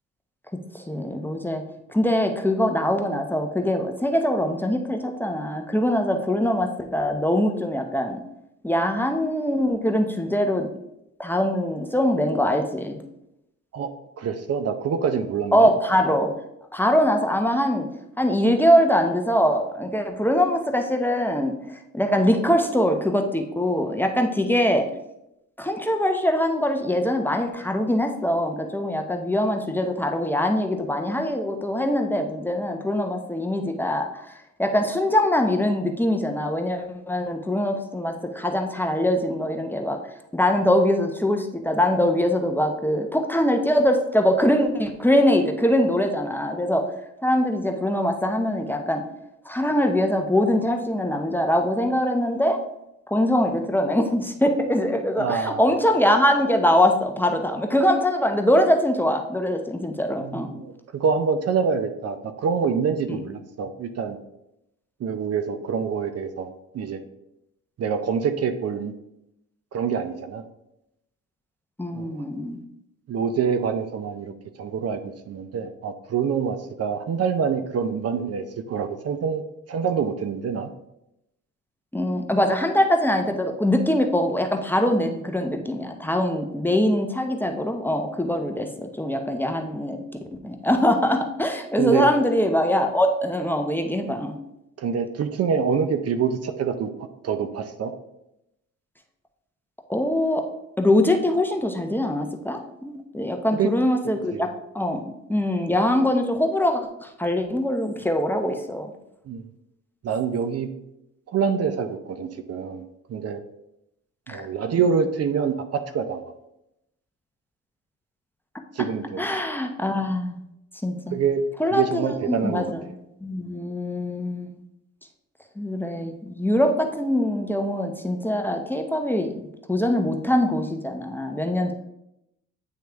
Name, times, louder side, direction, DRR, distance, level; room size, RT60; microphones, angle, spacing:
voice 1, 0.7-1.6 1.9-8.2 8.6-10.7 11.2-13.0 15.5-16.4 16.7-17.9 18.2-24.8 25.6-34.3 34.6-40.0 40.3-46.9 47.2-49.0 49.5-52.6 53.1-60.5 63.1-63.2 71.8-72.6 81.9-90.0 90.4-94.4 99.9-100.4 100.8-104.5 104.7-108.9 114.3-114.5 119.2-120.4 120.8-121.2 121.6-122.8 123.2-124.6 125.6-129.4 129.7-131.7, left 1 dB, 5° left, 4 dB, 0.7 m, -23 dB
voice 2, 13.7-15.7 55.2-55.6 60.2-64.2 65.0-67.0 67.8-68.9 69.7-70.4 71.9-72.1 73.1-74.3 74.6-79.4 79.7-80.7 91.8-92.1 94.8-96.9 97.2-97.9 103.5-103.7 104.3-104.5 109.3-109.4 110.0-110.7 111.3-113.4 114.3-116.3 118.7-119.3 121.1-121.4 121.7-122.7, right 6 dB, 55° right, 9 dB, 0.6 m, -26 dB
9.1 x 3.1 x 3.4 m, 0.85 s
cardioid pair, 90°, 30 cm